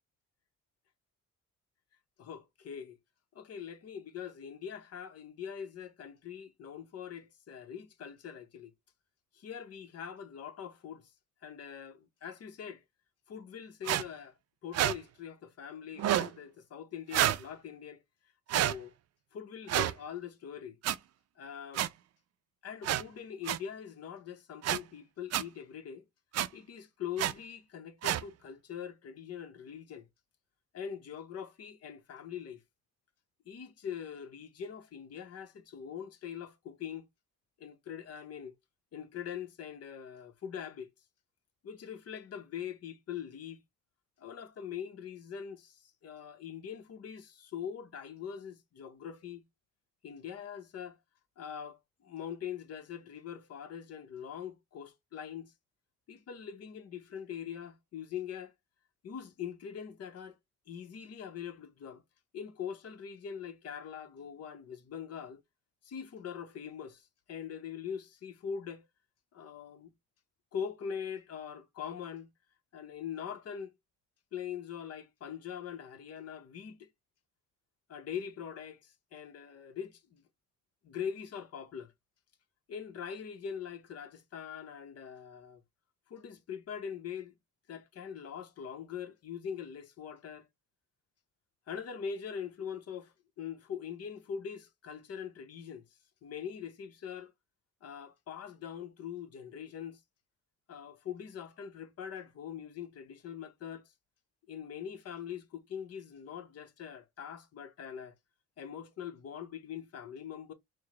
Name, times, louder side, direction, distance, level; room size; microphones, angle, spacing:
voice 1, 2.2-3.0 3.3-8.7 9.3-11.1 11.4-12.8 13.3-14.3 14.6-18.0 18.5-18.9 19.3-20.8 21.4-21.9 22.6-26.0 26.5-30.1 30.7-32.6 33.5-37.1 37.6-38.5 38.9-40.9 41.6-43.6 44.2-49.4 50.0-51.0 51.4-55.5 56.1-58.5 59.0-60.4 60.7-62.0 62.3-65.4 65.8-68.9 69.3-69.9 70.5-72.3 72.7-73.7 74.3-76.9 77.9-80.2 80.8-81.9 82.7-85.6 86.1-87.3 87.7-90.5 91.7-95.8 96.2-97.3 97.8-100.0 100.7-103.8 104.5-108.1 108.6-110.5, left 8 dB, 55° left, 0.8 m, -42 dB
sound 1, 13.8-14.0 14.7-14.9 16.0-16.3 17.1-17.4 18.5-18.7 19.7-19.9 20.8-20.9 21.7-21.9 22.8-23.0 23.4-23.6 24.6-24.8 25.3-25.4 26.3-26.5 27.2-27.3 28.0-28.2, right 12 dB, 60° right, 0.4 m, -28 dB
4.6 x 2.1 x 2.9 m
cardioid pair, 90°, 30 cm